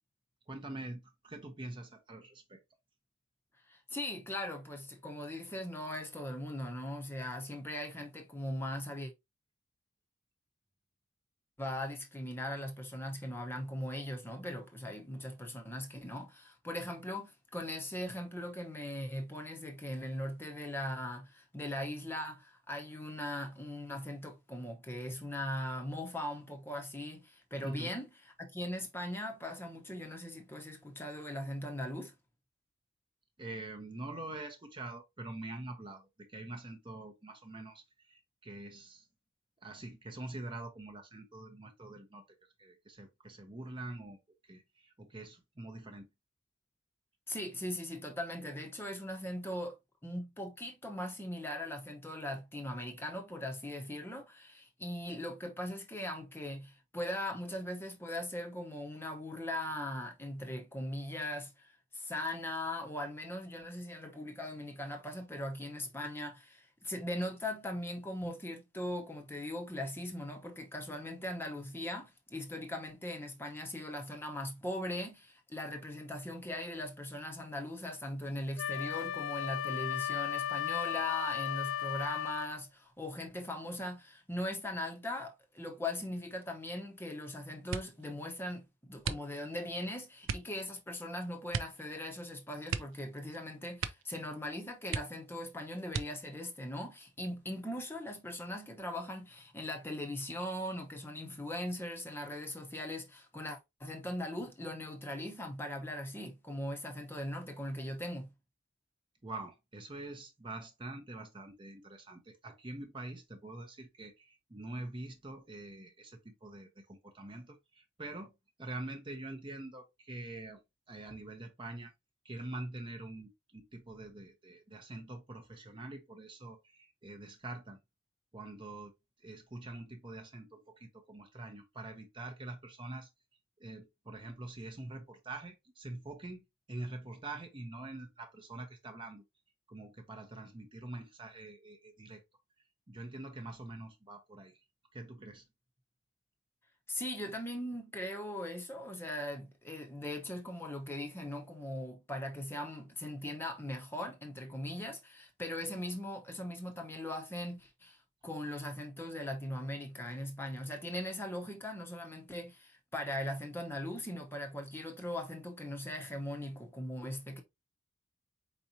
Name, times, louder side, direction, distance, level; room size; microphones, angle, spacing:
voice 1, 0.5-2.6 27.6-27.9 33.4-39.1 39.6-42.2 42.6-46.1 109.2-118.3 118.6-120.6 120.9-121.9 122.2-127.8 128.3-128.9 129.2-133.1 133.6-136.4 136.7-139.2 139.7-142.2 142.9-144.6 144.9-145.4, right 2 dB, 25° right, 0.7 m, -45 dB
voice 2, 3.7-9.1 11.6-32.1 47.3-49.7 50.0-108.3 146.9-167.4, left 1 dB, 10° left, 0.8 m, -40 dB
Wind instrument woodwind instrument, 78.6-82.6, left 10 dB, 75° left, 0.4 m, -35 dB
sound 1, 87.7-88.1 89.0-89.6 90.2-90.6 91.5-91.9 92.1-92.2 92.7-93.4 93.8-94.2 94.5-94.6 94.9-95.4 95.9-96.4 97.1-97.8 98.1-98.5, right 6 dB, 75° right, 0.5 m, -38 dB
4.6 x 4.2 x 2.7 m
head